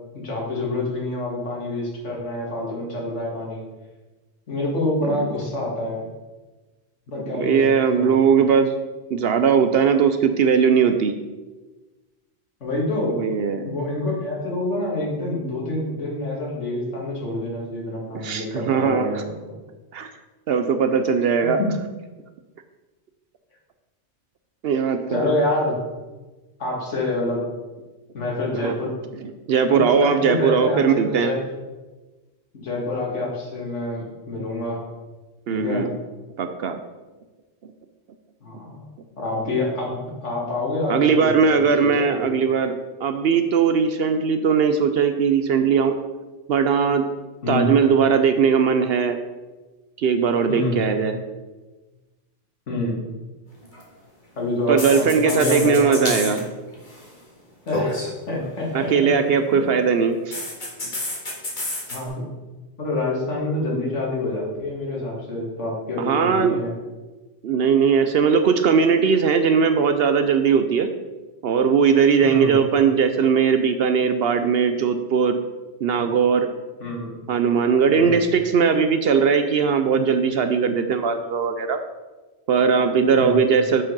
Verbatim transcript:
जहाँ पे ज़रूरत भी नहीं है वहाँ पे पानी वेस्ट कर रहे हैं, फालतू में चल रहा है पानी। मेरे को बड़ा गुस्सा आता है, बट क्या ही कर ये सकते अब हैं। लोगों के पास ज्यादा होता है ना तो उसकी उतनी वैल्यू नहीं होती। वही तो। वही है। वो इनको ऐसे लोगों को ना एक दिन दो तीन दिन ऐसा रेगिस्तान में छोड़ देना चाहिए बिना पानी के, तब पता हाँ, लगेगा इनको। तब तो पता चल जाएगा। ये बात तो चलो है। यार, आपसे मतलब मैं फिर जयपुर जयपुर आओ, आप एक्चुअली जयपुर आओ वैसे फिर आपसे मिलते हैं। जय जयपुर आके आपसे मैं मिलूंगा। ठीक हम्म है। हम्म, पक्का। हाँ। आप भी आप आप आओगे अगली आपसे बार मैं अगर आपसे मैं जयपुर। अगली बार, अभी तो रिसेंटली तो नहीं सोचा है कि रिसेंटली आऊं, बट हाँ, हम्म ताजमहल दोबारा देखने का मन है कि एक बार और देख के हम्म आया जाए। हम्म। अभी तो पर आप गर्लफ्रेंड के साथ देखने में मजा आएगा। अकेले आके अब कोई फायदा नहीं। हाँ, मतलब राजस्थान में तो जल्दी शादी हो जाती है मेरे हिसाब से, तो आपके अभी हुई हाँ, नहीं है। नहीं नहीं, ऐसे मतलब कुछ कम्युनिटीज हैं जिनमें बहुत ज्यादा जल्दी होती है, और वो इधर ही जाएंगे हम्म जब अपन जैसलमेर, बीकानेर, बाड़मेर, जोधपुर, नागौर, हम्म हनुमानगढ़, इन हम्म डिस्ट्रिक्ट्स में अभी भी चल रहा है कि हाँ बहुत जल्दी शादी कर देते हैं, बाल विवाह वगैरह। पर आप इधर आओगे हम्म जैसल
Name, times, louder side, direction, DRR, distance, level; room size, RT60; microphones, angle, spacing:
voice 1, 0.1-3.6 4.5-6.0 7.1-7.6 7.9-8.1 12.6-13.2 13.6-19.6 21.6-21.7 25.1-25.7 26.6-27.4 28.1-28.9 29.7-31.4 32.5-34.8 35.5-35.9 38.4-38.8 39.2-42.3 47.4-47.7 50.5-50.8 52.7-53.0 54.4-56.4 57.7-58.9 59.5-59.7 61.9-62.3 62.8-66.7 72.2-72.6 76.8-77.1 77.9-78.2 83.1-83.4, left 2 dB, 75° left, -3 dB, 2.3 m, -27 dB
voice 2, 7.2-8.8 9.1-11.2 13.1-13.7 18.2-19.2 19.9-20.1 20.5-21.6 24.6-25.3 28.5-28.8 29.2-31.3 35.5-35.9 36.4-36.8 40.9-46.0 46.5-47.1 47.5-49.2 50.0-51.2 54.7-56.4 58.7-60.3 66.0-66.6 67.4-70.9 71.4-75.4 75.8-76.5 77.3-81.8 82.5-83.8, right 6 dB, 65° right, 8 dB, 0.7 m, -19 dB
sound 1, 53.6-53.8 54.8-56.4 56.7-57.1 57.7-58.1 60.3-62.0, left 1 dB, 40° left, 1.9 m, -29 dB
7.3 x 5.1 x 5.4 m, 1.2 s
omnidirectional pair, 1.3 m